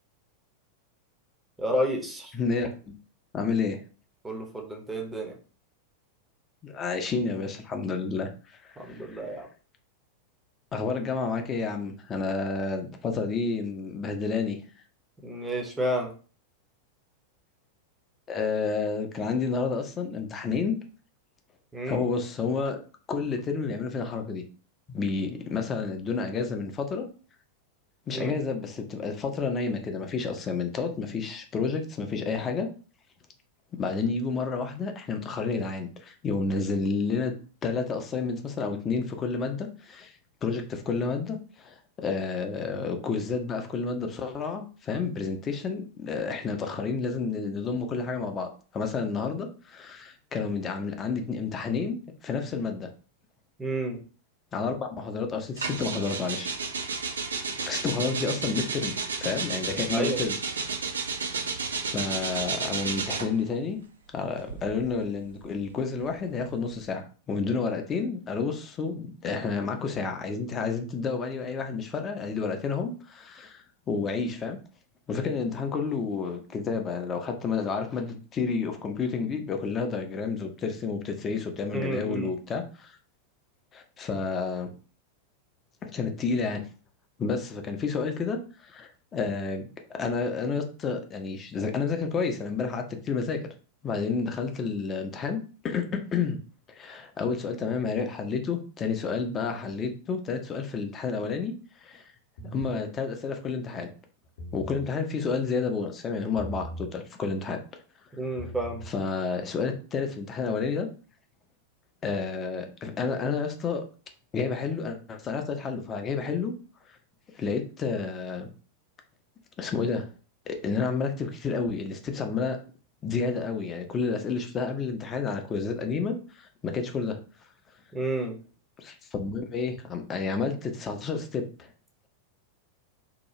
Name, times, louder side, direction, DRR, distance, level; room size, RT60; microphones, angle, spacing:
voice 1, 1.6-2.3 4.2-5.4 8.8-9.5 15.2-16.1 21.7-22.0 28.1-28.3 53.6-54.0 59.9-60.2 81.7-82.3 108.2-108.8 127.9-128.4, right 1 dB, 10° right, 1 dB, 0.7 m, -30 dB
voice 2, 2.3-2.7 3.3-3.8 6.6-9.2 10.7-14.6 18.3-20.7 21.9-22.8 23.1-24.4 24.9-27.1 28.1-32.7 33.7-37.3 37.6-40.1 40.4-52.0 52.2-52.9 54.5-56.5 57.6-59.0 59.2-60.4 61.8-63.8 64.1-74.6 75.1-83.0 83.7-84.7 85.8-86.6 87.2-89.7 89.9-93.4 93.8-95.4 95.6-96.4 96.7-102.0 102.4-103.9 104.5-107.6 108.9-110.9 112.0-113.8 114.3-116.5 117.3-118.5 119.6-120.1 120.5-122.6 123.0-127.2 128.8-131.7, left 4 dB, 25° left, 5 dB, 0.5 m, -30 dB
sound 1, 55.6-63.4 64.3-66.8, right 5 dB, 70° right, 0.4 m, -32 dB
sound 2, 102.4-102.9 104.2-104.9 106.4-106.9 108.2-108.9, right 1 dB, 55° left, 0.8 m, -40 dB
2.7 x 2.2 x 3.0 m, 0.38 s
figure-of-eight pair, 90°, 0 cm